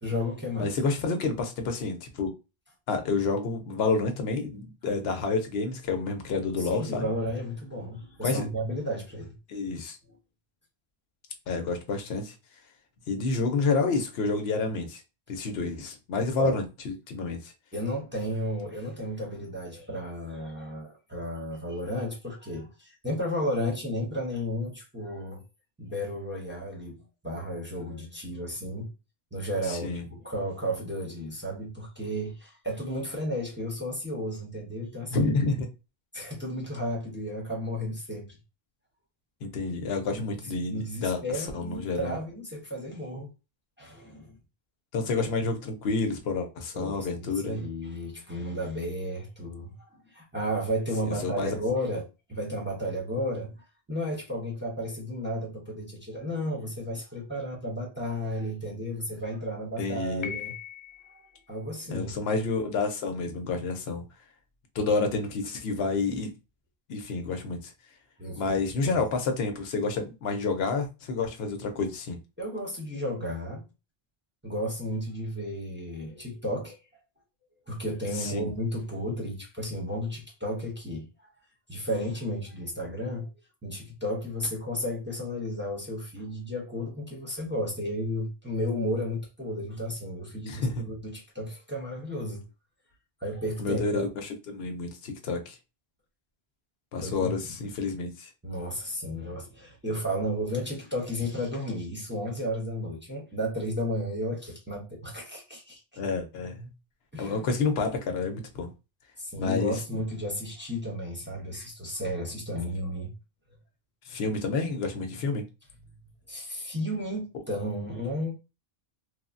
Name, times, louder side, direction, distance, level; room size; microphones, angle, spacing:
voice 1, 0.0-0.7 6.6-9.3 10.1-10.2 16.4-16.6 17.7-25.4 25.8-28.9 29.3-35.3 36.1-38.3 40.1-40.3 40.7-43.3 43.8-44.4 46.7-60.5 61.1-62.1 68.2-69.0 72.4-73.7 74.4-76.8 77.7-81.3 81.7-83.3 83.6-92.4 93.2-94.0 97.0-97.3 98.4-105.8 107.1-107.5 109.2-113.1 116.3-118.3, equal, 10° right, 0.7 m, -33 dB
voice 2, 0.6-2.3 2.9-7.1 8.2-8.5 9.5-10.0 11.5-12.3 13.1-15.0 15.3-17.5 29.6-30.0 35.1-35.7 39.4-42.2 44.9-47.6 51.0-51.5 59.8-60.4 61.9-64.0 64.7-66.3 66.9-67.7 68.4-72.2 78.1-78.5 90.5-90.9 93.6-95.6 96.9-98.3 106.0-106.7 107.2-108.7 109.4-109.7 114.1-115.4, left 4 dB, 75° left, 0.8 m, -29 dB
Piano, 60.2-61.4, left 8 dB, 40° left, 0.4 m, -39 dB
3.1 x 2.0 x 2.4 m
omnidirectional pair, 1.1 m